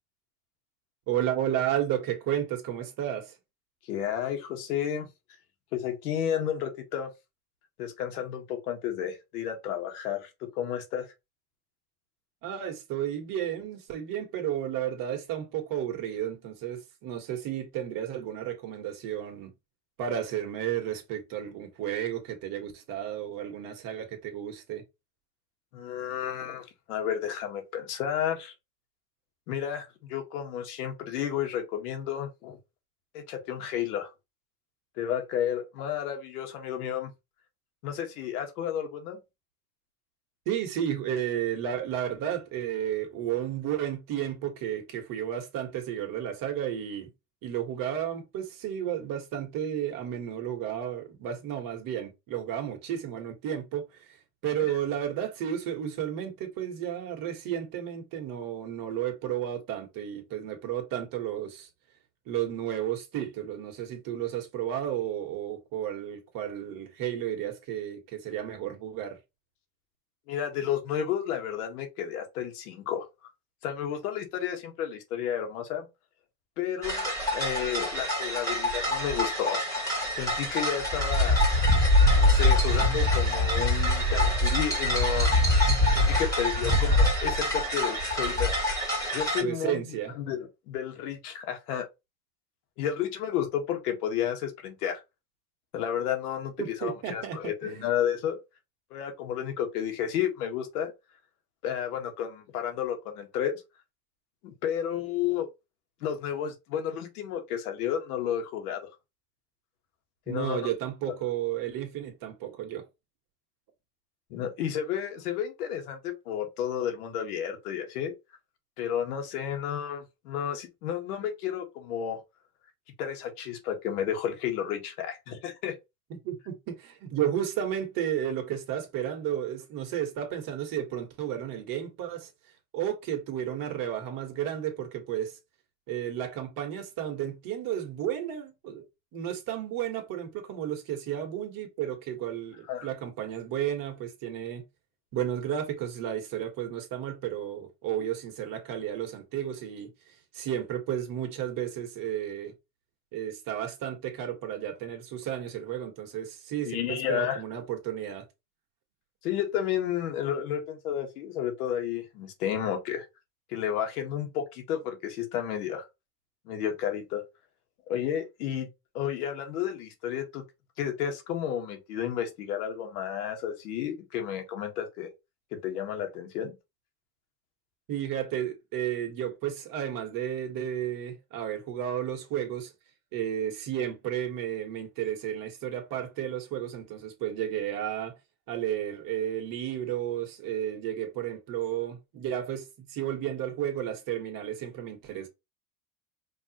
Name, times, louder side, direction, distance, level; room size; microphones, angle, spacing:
voice 1, 1.1-3.3 12.4-19.5 20.0-24.8 40.4-47.1 47.4-54.2 54.4-61.7 62.3-69.2 89.4-90.1 96.6-97.8 110.3-112.8 126.1-132.3 132.7-135.3 135.9-138.8 139.1-144.6 145.1-149.9 150.3-152.5 153.1-158.2 177.9-182.7 183.1-188.1 188.5-195.3, right 10 dB, 50° right, 1.6 m, -32 dB
voice 2, 3.9-5.1 5.7-7.1 7.8-11.1 25.7-28.5 29.5-32.6 33.1-34.1 35.0-37.1 37.8-39.2 54.6-54.7 70.3-73.0 73.6-75.9 76.6-79.6 80.2-81.4 82.1-85.3 85.9-88.5 89.1-91.9 92.8-95.0 95.7-98.4 98.9-100.9 101.6-103.5 104.4-105.5 106.0-108.8 110.3-110.7 114.3-118.1 118.8-122.2 123.0-125.7 142.7-142.9 156.6-157.4 159.2-163.0 163.5-165.8 166.4-167.2 167.9-168.7 168.9-170.4 170.8-175.1 175.5-176.5, left 9 dB, 85° left, 1.7 m, -32 dB
sound 1, 76.8-89.4, left 1 dB, 10° left, 1.9 m, -24 dB
5.2 x 3.0 x 3.0 m
supercardioid pair, 130°, 44 cm